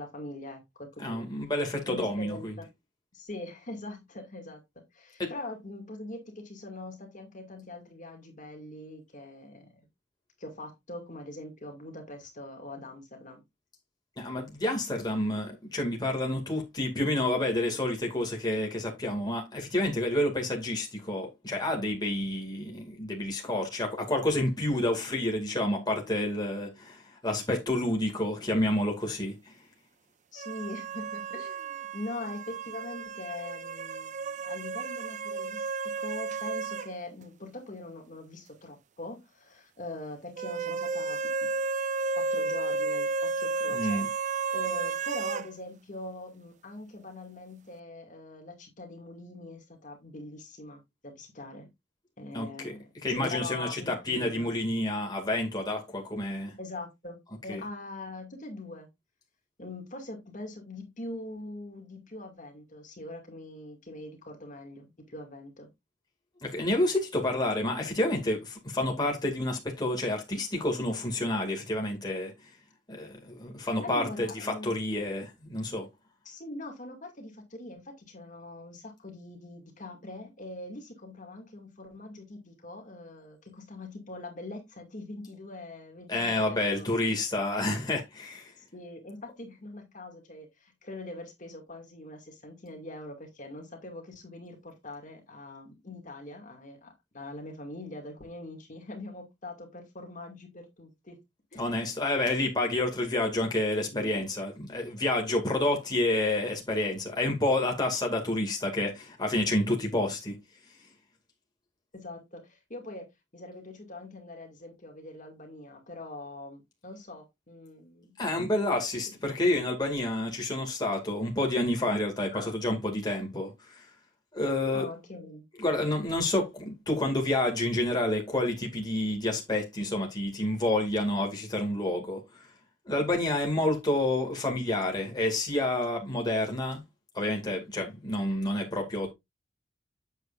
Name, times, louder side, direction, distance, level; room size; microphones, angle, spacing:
voice 1, 0.0-1.3 1.8-2.7 3.1-9.8 10.4-13.4 30.3-41.5 42.1-44.0 44.5-51.7 52.2-52.8 53.0-54.5 56.6-58.9 59.6-65.7 73.8-74.8 76.2-87.1 88.7-101.2 101.5-101.6 103.9-104.2 111.9-113.1 113.3-118.2 122.3-122.5 124.7-125.5, left 2 dB, 45° left, 2.3 m, -42 dB
voice 2, 1.0-2.5 5.2-5.3 14.2-29.5 43.7-44.1 52.3-52.5 53.0-56.6 57.5-57.6 66.4-72.3 72.9-75.9 86.1-88.5 101.6-110.4 118.2-123.9 124.3-124.9 125.6-132.5 132.9-136.8 137.1-139.1, left 1 dB, 25° left, 2.2 m, -29 dB
sound 1, 30.4-36.9 37.2-37.3 40.4-45.5, right 4 dB, 40° right, 0.4 m, -32 dB
8.0 x 7.8 x 2.5 m
head